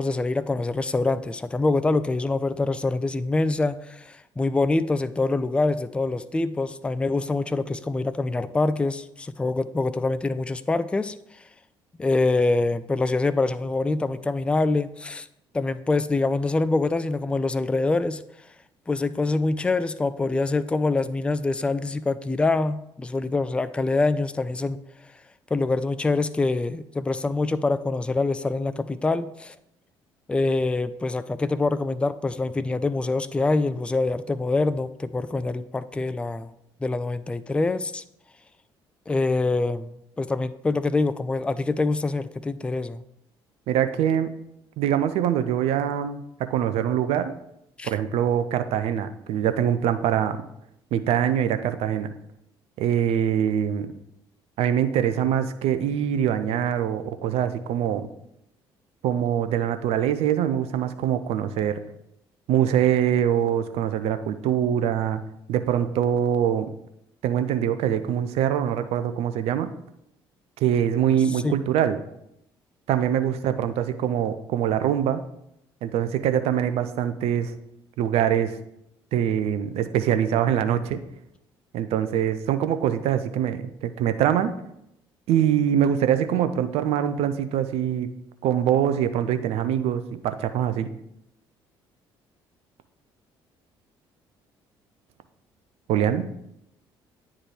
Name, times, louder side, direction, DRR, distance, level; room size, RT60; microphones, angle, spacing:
voice 1, 0.0-11.1 12.0-15.3 15.5-18.2 18.9-24.8 25.5-29.6 30.3-36.5 36.8-38.0 39.1-43.0 47.8-47.9 71.3-71.6, left 3 dB, 10° left, 14 dB, 0.3 m, -25 dB
voice 2, 43.7-44.3 44.8-47.3 47.9-50.4 50.9-52.1 52.8-53.9 54.6-58.1 59.0-61.8 62.5-65.2 65.5-66.7 67.2-69.7 70.6-72.0 72.9-75.2 75.8-77.5 78.0-78.6 79.1-81.0 81.7-84.5 85.3-88.1 88.4-90.9 95.9-96.3, right 9 dB, 55° right, 11 dB, 0.5 m, -23 dB
9.6 x 3.7 x 3.1 m, 0.80 s
figure-of-eight pair, 50°, 13 cm